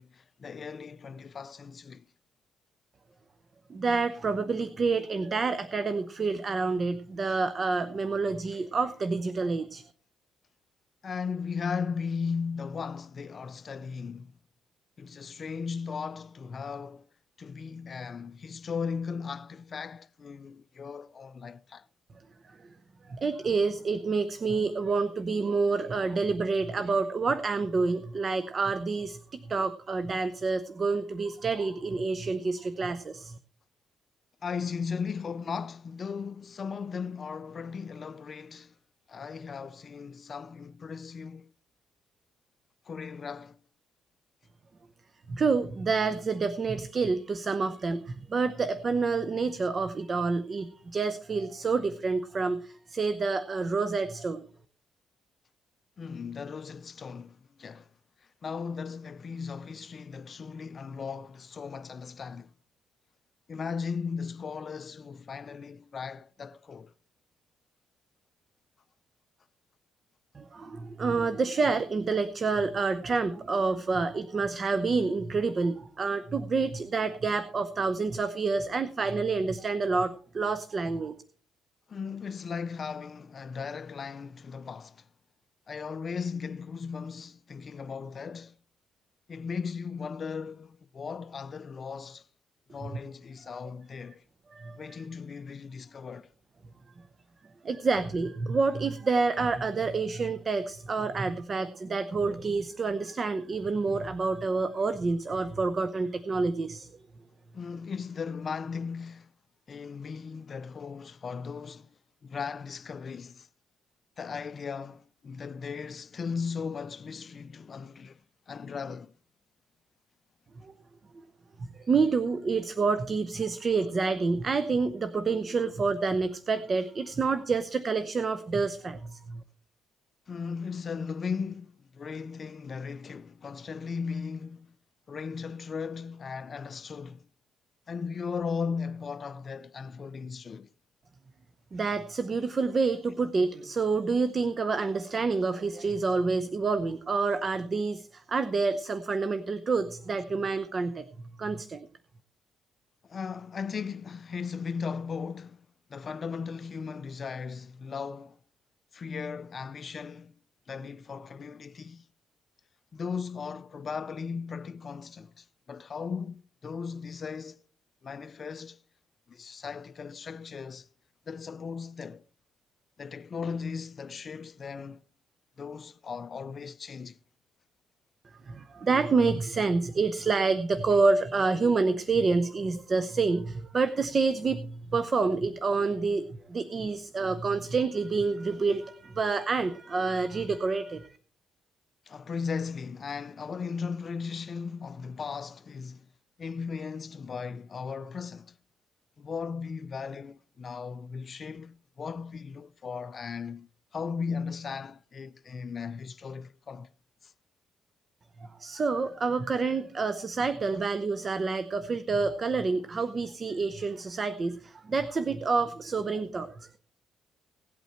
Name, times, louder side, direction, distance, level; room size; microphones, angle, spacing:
voice 1, 0.0-2.0 11.0-14.3 15.0-17.1 17.4-21.9 34.4-38.7 39.1-41.5 42.9-43.6 56.0-57.9 58.4-62.5 63.5-66.9 81.9-85.1 85.7-88.6 89.3-92.3 92.7-94.2 94.8-96.3 107.5-109.3 109.7-111.9 112.2-113.5 114.2-118.2 118.5-119.1 130.3-134.7 135.1-137.2 137.9-140.7 153.0-158.4 158.9-160.3 160.7-162.1 162.9-167.6 168.0-168.8 169.3-170.9 171.3-172.2 173.0-175.0 175.6-177.2 192.1-196.1 196.4-198.6 199.2-206.9 207.2-207.3, left 5 dB, 45° left, 0.5 m, -37 dB
voice 2, 3.7-9.8 23.1-33.4 45.3-54.4 70.3-81.1 94.5-94.9 97.6-106.9 120.6-120.7 121.7-129.4 141.7-151.1 151.4-151.9 178.5-191.1 208.6-216.7, right 4 dB, 40° right, 0.8 m, -28 dB
17.0 x 8.4 x 4.4 m
cardioid pair, 90°, 0 cm